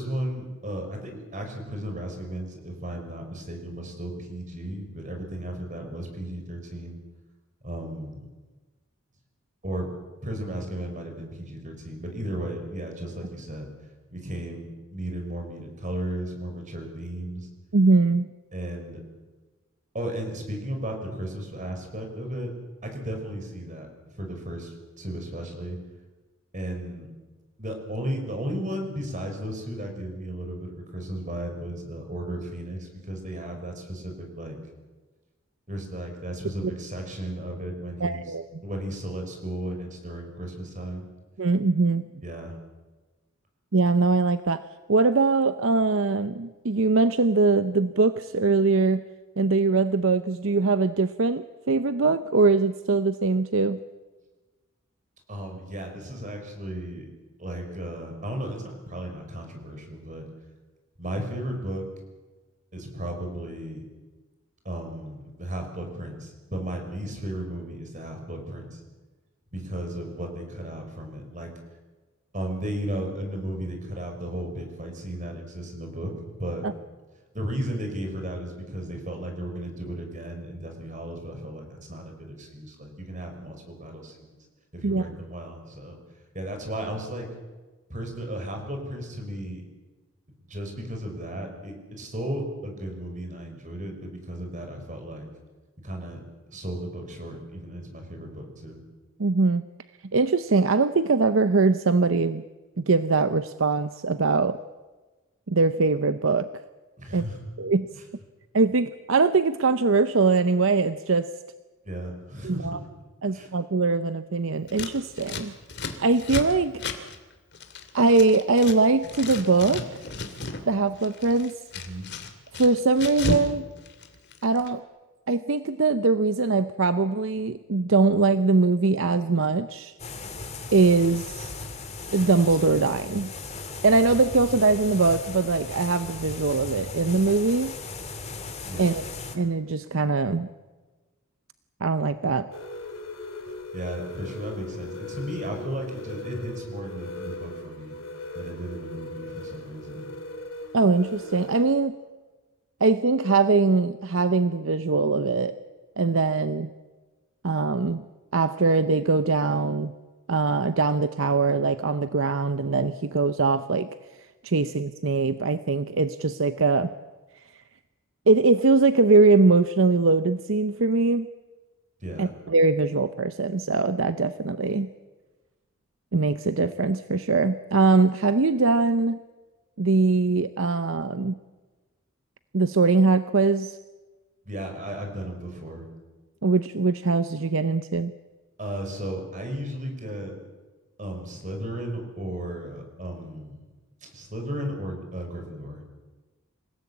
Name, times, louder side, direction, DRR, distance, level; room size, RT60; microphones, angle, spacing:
voice 1, 0.0-7.0 7.6-8.3 9.6-9.9 10.2-13.7 14.1-17.5 18.5-19.0 19.9-22.5 22.8-23.9 24.2-25.8 26.5-27.1 27.6-34.6 35.7-38.3 38.6-41.1 42.2-42.5 55.3-57.0 57.4-60.2 61.0-61.8 62.7-63.8 64.6-68.8 69.5-71.5 72.3-76.1 76.4-76.6 77.3-84.4 84.7-86.0 86.3-87.3 87.9-89.6 90.5-95.3 95.8-96.2 96.5-98.8 107.0-107.4 107.9-108.0 111.8-112.9 113.3-113.5 121.8-122.1 138.6-139.0 143.7-147.9 148.3-150.1 172.0-172.3 184.5-185.9 188.6-190.3 191.0-193.6 194.0-196.0, right 1 dB, 35° right, 4 dB, 6.0 m, -35 dB
voice 2, 17.7-18.3 38.0-38.4 41.4-42.0 43.7-44.6 44.9-49.0 49.4-53.8 76.6-76.7 84.8-85.0 99.2-99.6 100.1-102.4 102.8-104.6 105.5-106.5 107.1-107.2 107.6-107.9 108.5-111.3 112.4-112.8 113.2-115.5 116.0-116.8 117.9-119.8 120.7-121.5 122.5-123.6 124.4-124.8 125.3-129.9 130.7-131.5 132.1-133.3 133.8-137.7 138.8-139.0 139.3-140.5 141.8-142.5 150.7-151.9 152.8-155.6 156.0-156.7 157.4-158.0 158.3-159.9 160.3-163.9 164.4-166.9 168.3-171.3 172.2-174.9 176.1-179.2 179.8-181.3 182.5-183.8 186.4-188.1, right 3 dB, 70° right, 12 dB, 0.7 m, -22 dB
Scissors, 114.7-118.8 119.0-120.6 120.9-123.5 123.8-124.7, left 2 dB, 55° left, 2.7 m, -34 dB
Water Wheel, 130.0-139.4, left 3 dB, 30° left, 2.7 m, -37 dB
sound 1, 142.5-151.7, left 2 dB, 80° left, 4.4 m, -38 dB
27.5 x 17.0 x 8.6 m, 1.2 s
head